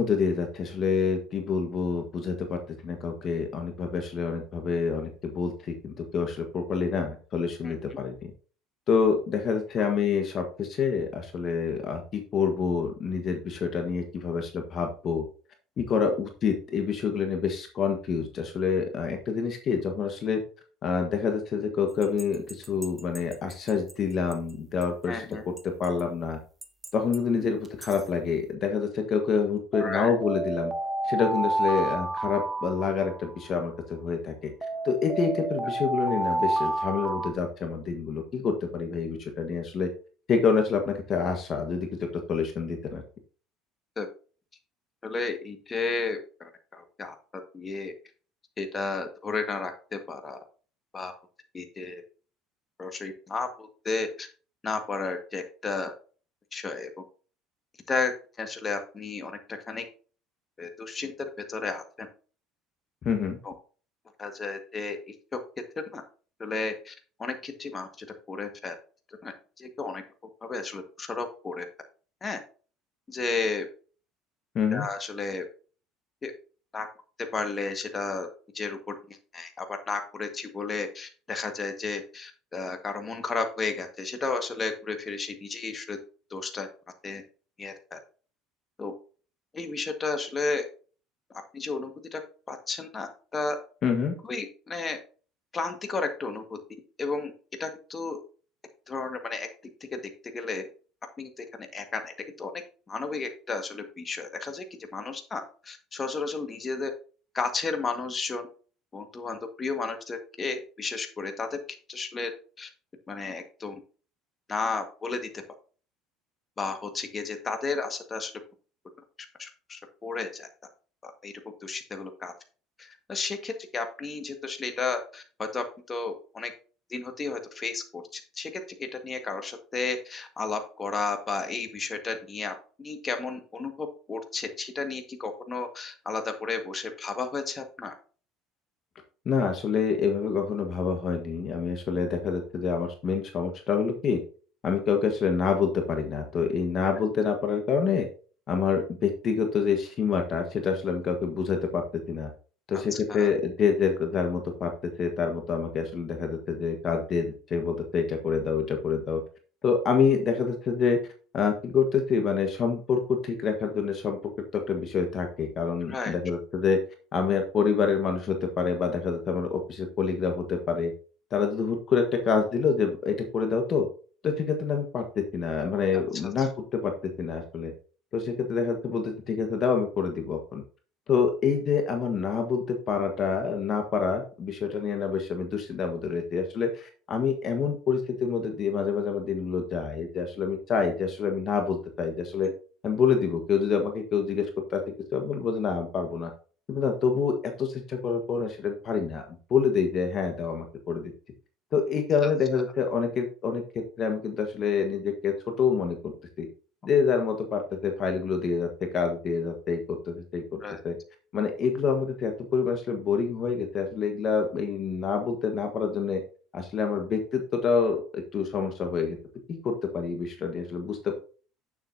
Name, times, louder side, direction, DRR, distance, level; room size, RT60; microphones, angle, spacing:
voice 1, 0.0-2.6 2.8-8.3 8.9-15.2 15.8-20.4 20.8-26.4 26.9-30.7 31.0-34.5 34.8-39.9 40.3-41.9 42.1-43.0 63.0-63.4 74.5-74.9 93.8-94.1 139.2-144.2 144.6-148.1 148.5-152.3 152.7-159.2 159.6-161.0 161.3-164.2 164.5-166.8 167.1-170.9 171.3-173.9 174.2-177.7 178.1-180.6 181.1-192.5 192.8-194.8 195.1-196.3 196.7-201.1 201.7-206.5 206.8-210.6 210.8-211.0 211.3-216.2 216.5-219.2 219.5-221.1, left 6 dB, 45° left, 5 dB, 1.5 m, -27 dB
sound 1, 22.0-23.9 24.3-24.4 24.8-24.9 25.6-26.0 26.6-27.2 27.6-28.0 29.7-33.5 34.6-37.3, right 2 dB, 15° right, 0.9 m, -30 dB
voice 2, 25.1-25.4 27.4-27.5 29.8-30.1 44.0-44.1 45.0-47.1 47.5-47.9 48.6-50.4 50.9-51.1 51.5-52.0 52.8-54.3 54.6-55.9 56.5-56.9 57.9-59.3 59.7-59.8 60.6-62.1 63.4-63.5 64.2-65.4 65.9-66.0 66.4-66.9 67.2-68.7 69.1-70.0 70.4-71.7 72.2-72.4 73.1-73.6 74.7-75.4 76.2-76.3 76.7-76.9 77.2-78.3 78.5-86.0 86.3-86.7 87.0-87.2 87.6-88.0 88.8-88.9 89.5-90.6 91.5-92.2 92.5-93.6 94.2-95.0 95.5-96.6 97.0-97.3 97.6-98.2 98.9-99.5 99.9-100.0 100.3-100.7 101.2-102.5 102.9-104.6 104.9-106.9 107.3-108.4 108.9-111.6 111.9-112.3 112.6-112.7 113.1-113.8 114.5-115.3 116.6-118.3 119.4-120.5 121.0-121.3 121.6-122.3 122.8-126.5 126.9-137.9 152.7-153.3 165.9-166.1 175.9-176.5 192.4-192.5 202.2-202.3 210.6-210.8, left 4 dB, 25° left, 5 dB, 1.7 m, -33 dB
8.8 x 7.4 x 2.8 m, 0.38 s
supercardioid pair, 100°, 0 cm